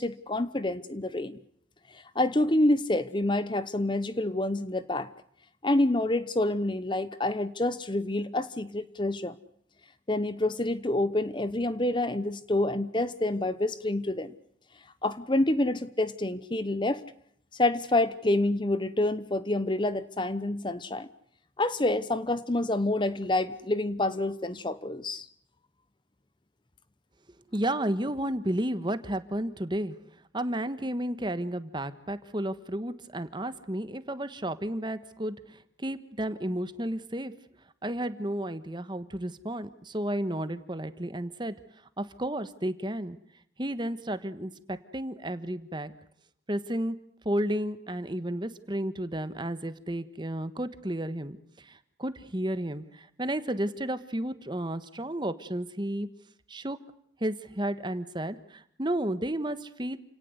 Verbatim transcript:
confidence in the rain. I jokingly said we might have some magical ones in the back, and he nodded solemnly like I had just revealed a secret treasure. Then he proceeded to open every umbrella in the store and test them by whispering to them. After twenty minutes of testing, he left satisfied, claiming he would return for the umbrella that shines in sunshine. I swear, some customers are more like live, living puzzles than shoppers. Yeah, you won't believe what happened today. A man came in carrying a backpack full of fruits and asked me if our shopping bags could keep them emotionally safe. I had no idea how to respond, so I nodded politely and said, "Of course, they can." He then started inspecting every bag, pressing, folding, and even whispering to them as if they uh, could clear him could hear him. When I suggested a few uh, strong options, he shook his head and said, "No, they must feel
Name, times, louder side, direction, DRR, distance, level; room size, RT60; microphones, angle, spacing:
voice 1, 0.0-1.4 1.9-5.1 5.6-9.4 10.1-14.3 15.0-17.0 17.5-21.1 21.6-25.3, left 1 dB, 25° left, 14 dB, 0.9 m, -27 dB
voice 2, 27.5-30.0 30.3-37.3 37.8-41.6 42.0-43.2 43.6-45.9 46.5-47.0 47.2-56.1 56.5-56.8 57.2-60.0, right 1 dB, 25° right, 12 dB, 1.3 m, -32 dB
29.5 x 18.0 x 8.0 m, 0.68 s
head